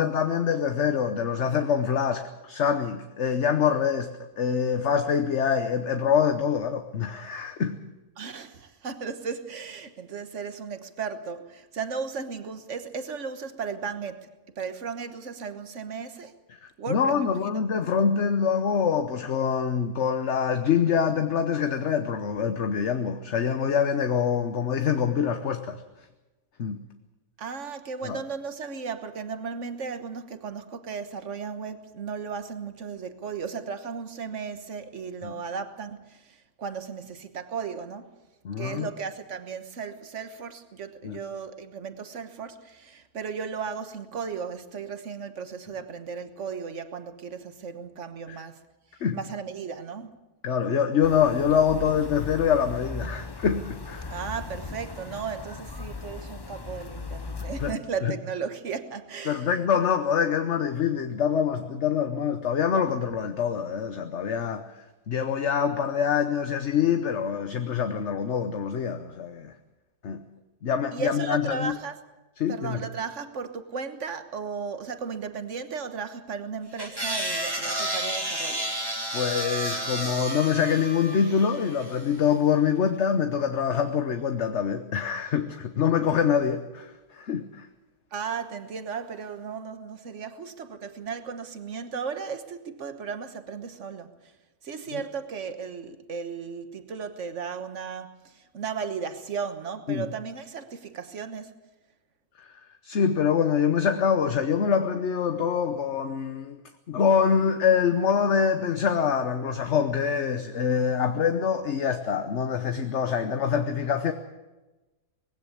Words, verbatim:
También desde cero, te los sé hacer con Flask, Sonic, eh, Django REST, eh, Fast A P I, he, he probado de todo, claro. entonces, entonces eres un experto. O sea, no usas ningún... Es, ¿eso lo usas para el backend? ¿Y para el frontend usas algún C M S? WordPress, no, normalmente frontend lo hago pues con, con las Jinja templates que te trae el, pro, el propio Django. O sea, Django ya viene con, como dicen, con pilas puestas. Ah, qué bueno, no. no, no sabía, porque normalmente algunos que conozco que desarrollan webs no lo hacen mucho desde código, o sea, trabajan un C M S y lo adaptan cuando se necesita código, ¿no? Mm. Que es lo que hace también Salesforce, yo, mm. yo implemento Salesforce, pero yo lo hago sin código, estoy recién en el proceso de aprender el código, ya cuando quieres hacer un cambio más, más a la medida, ¿no? Claro, yo, yo no, yo lo hago todo desde cero y a la medida. Ah, perfecto, ¿no? Entonces sí, tú eres un capo del internet, la tecnología. Perfecto, no, joder, que es más difícil, tarda más, tardas más. Todavía no lo controlo del todo, ¿eh? O sea, todavía llevo ya un par de años y así, pero siempre se aprende algo nuevo todos los días, o sea que... ¿eh? Ya me, ¿Y ya eso me lo trabajas? ¿Sí? Perdón, ¿lo trabajas por tu cuenta, o, o sea, como independiente, o trabajas para una empresa y haces varios desarrollos? Pues como no me saqué ningún título y lo aprendí todo por mi cuenta, me toca trabajar por mi cuenta también. No me coge nadie. Ah, te entiendo, ah, pero no, no, no sería justo, porque al final el conocimiento, ahora este tipo de programas se aprende solo. Sí es cierto que el, el título te da una, una validación, ¿no? Pero también hay certificaciones. Sí, pero bueno, yo me he sacado, o sea, yo me lo he aprendido todo con, con el modo de pensar anglosajón, que es eh, aprendo y ya está, no necesito, o sea, y tengo certificación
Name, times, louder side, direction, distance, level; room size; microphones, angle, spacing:
voice 1, 0.0-7.8 16.5-25.8 26.6-26.8 28.0-28.2 35.2-35.3 38.4-38.9 41.0-41.2 48.3-48.4 49.0-49.2 50.4-54.1 57.6-57.7 58.0-58.1 59.3-69.5 70.0-70.2 70.6-71.8 72.4-72.8 79.1-87.7 94.9-95.0 99.9-100.1 102.4-102.5 102.8-106.6 106.9-114.1, left 7 dB, 50° left, 1.2 m, -25 dB
voice 2, 8.2-14.3 14.6-16.3 16.8-17.6 27.4-38.1 38.6-48.6 49.1-50.2 54.1-59.5 70.9-72.0 72.5-78.7 88.1-94.1 94.6-101.6, right 6 dB, 55° right, 1.6 m, -35 dB
sound 1, 51.0-57.7, left 3 dB, 25° left, 0.5 m, -38 dB
sound 2, 76.8-82.1, right 1 dB, 15° right, 2.6 m, -31 dB
20.0 x 16.5 x 8.4 m
omnidirectional pair, 1.6 m